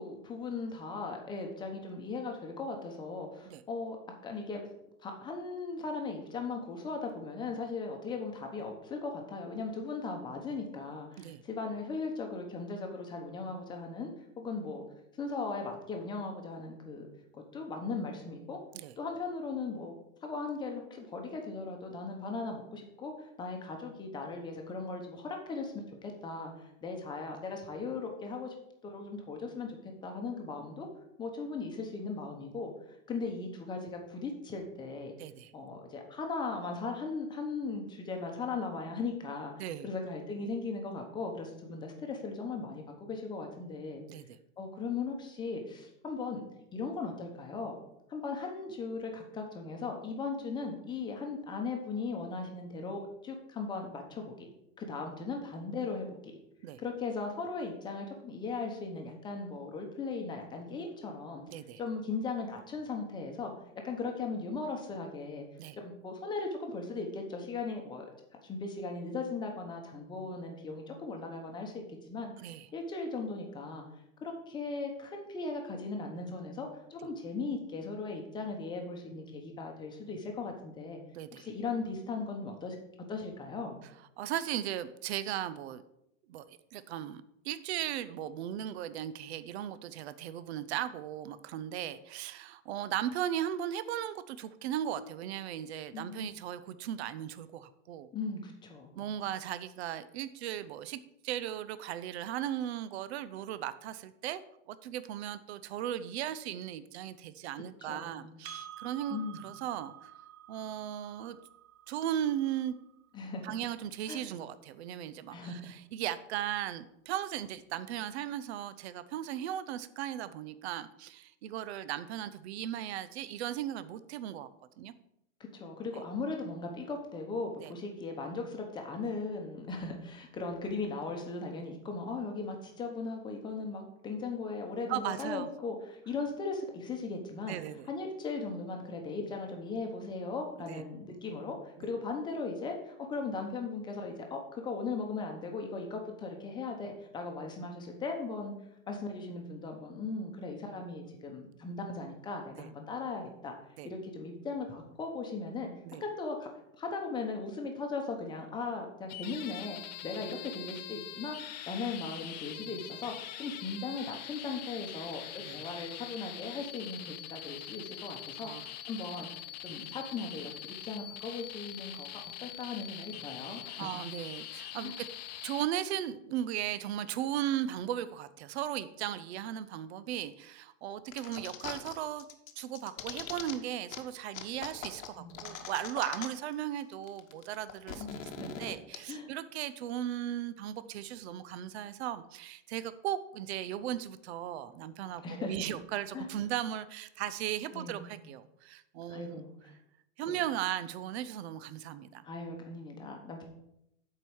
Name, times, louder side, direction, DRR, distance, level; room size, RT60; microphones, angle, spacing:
voice 1, 0.0-4.0 4.2-4.6 5.0-14.8 15.2-17.1 17.3-18.6 19.0-19.9 20.2-28.5 28.9-29.8 30.0-30.9 31.2-32.7 33.1-35.1 35.5-44.0 44.6-46.4 46.7-47.7 48.1-54.5 54.8-56.3 56.8-61.4 61.8-63.5 63.8-65.4 65.8-68.0 68.4-71.8 72.1-72.3 72.7-73.8 74.2-81.0 81.3-82.8 83.1-83.8 95.9-96.4 98.1-99.1 107.9-108.4 109.1-109.4 113.1-113.5 114.1-114.2 115.3-115.7 125.4-137.6 137.8-148.5 148.9-153.5 153.8-155.7 156.0-156.5 156.8-168.5 168.9-169.3 169.6-170.5 170.8-173.9 174.8-174.9 185.2-185.5 188.0-188.6 189.1-189.3 195.2-195.6 196.1-196.3 197.7-198.2 199.1-199.7 200.3-200.4 202.2-203.4, left 4 dB, 10° left, 3 dB, 0.9 m, -38 dB
voice 2, 35.2-35.5 39.6-39.9 44.1-44.4 56.6-56.8 61.5-61.8 65.6-65.8 72.4-72.7 81.1-81.5 84.2-85.8 86.3-98.1 99.0-104.4 104.7-110.1 110.5-111.4 111.9-112.7 113.4-124.5 124.8-124.9 125.9-126.0 127.6-127.7 134.9-135.5 137.5-137.9 140.7-140.8 141.8-141.9 152.6-152.7 153.8-153.9 155.8-156.0 165.4-165.6 168.4-168.7 173.8-175.1 175.4-182.3 182.6-199.4 200.2-202.2, right 11 dB, 55° right, 14 dB, 0.6 m, -37 dB
Percussion, 108.5-113.3, right 10 dB, 30° right, 0.9 m, -50 dB
sound 1, 159.1-175.6, left 12 dB, 35° left, 0.4 m, -43 dB
sound 2, 181.1-181.9 182.2-183.5 183.9-184.0 184.3-186.5 186.8-186.9 187.1-189.0, left 9 dB, 85° left, 1.3 m, -41 dB
7.8 x 4.7 x 7.0 m, 0.80 s
supercardioid pair, 165°, 39 cm